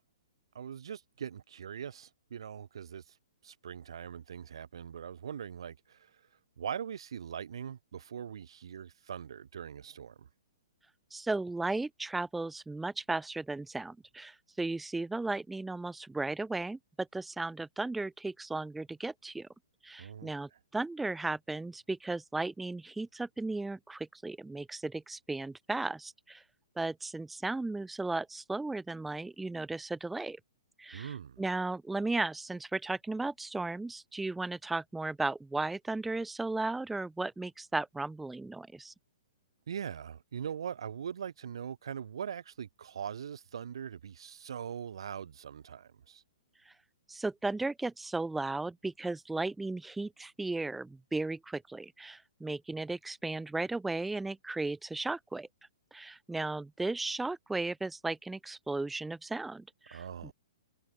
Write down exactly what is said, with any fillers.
I was just getting curious, you know, because it's springtime and things happen, but I was wondering, like, why do we see lightning before we hear thunder during a storm? So light travels much faster than sound. So you see the lightning almost right away, but the sound of thunder takes longer to get to you. Mm, Now, thunder happens because lightning heats up in the air quickly and makes it expand fast. But since sound moves a lot slower than light, you notice a delay. mm. Now, let me ask, since we're talking about storms, do you want to talk more about why thunder is so loud or what makes that rumbling noise? Yeah, you know what? I would like to know kind of what actually causes thunder to be so loud sometimes. So thunder gets so loud because lightning heats the air very quickly, making it expand right away and it creates a shock wave. Now, this shock wave is like an explosion of sound. Oh,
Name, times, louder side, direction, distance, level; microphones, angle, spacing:
voice 1, 0.5-3.2 3.4-6.1 6.6-10.3 20.0-20.3 30.9-31.4 39.7-46.2 59.9-60.3, right 8 dB, 65° right, 5.7 m, -41 dB
voice 2, 11.1-19.5 19.8-26.4 26.8-30.4 30.8-38.9 46.6-46.7 47.1-55.5 55.9-60.3, right 2 dB, 5° right, 1.0 m, -35 dB
hypercardioid pair, 175°, 3 cm